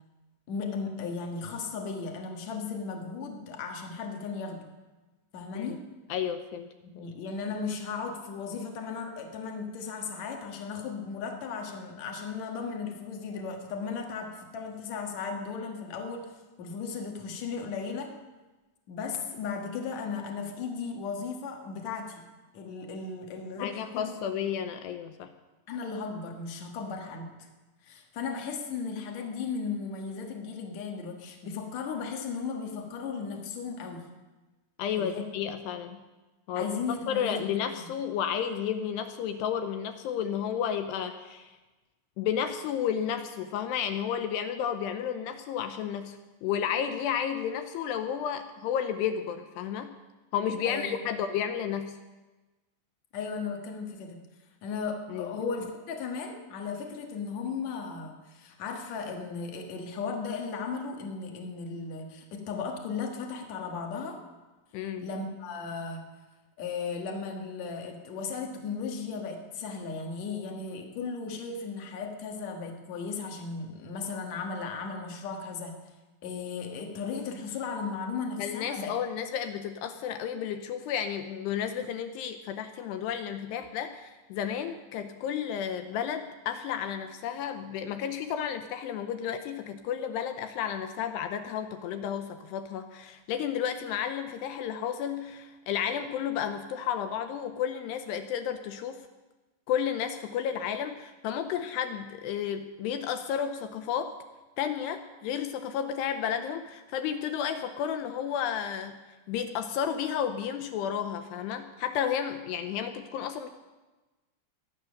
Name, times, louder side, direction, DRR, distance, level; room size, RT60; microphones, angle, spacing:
voice 1, 0.5-4.7 5.3-5.8 7.0-16.3 16.6-18.1 18.9-22.2 22.5-24.1 24.4-24.5 25.7-27.5 27.8-34.0 35.0-35.3 36.5-37.9 50.7-51.0 53.1-54.2 54.6-64.2 65.0-66.1 66.6-75.8 76.2-78.9, left 5 dB, 55° left, 2 dB, 2.2 m, -36 dB
voice 2, 6.1-6.7 7.0-7.1 23.6-25.3 34.8-36.0 36.5-36.7 37.1-41.5 42.2-50.0 50.3-52.0 55.1-55.3 64.7-65.1 78.4-99.1 99.7-104.2 104.6-109.0 109.3-113.5, left 8 dB, 80° left, 8 dB, 2.5 m, -32 dB
22.0 x 9.5 x 6.4 m, 1.2 s
omnidirectional pair, 5.4 m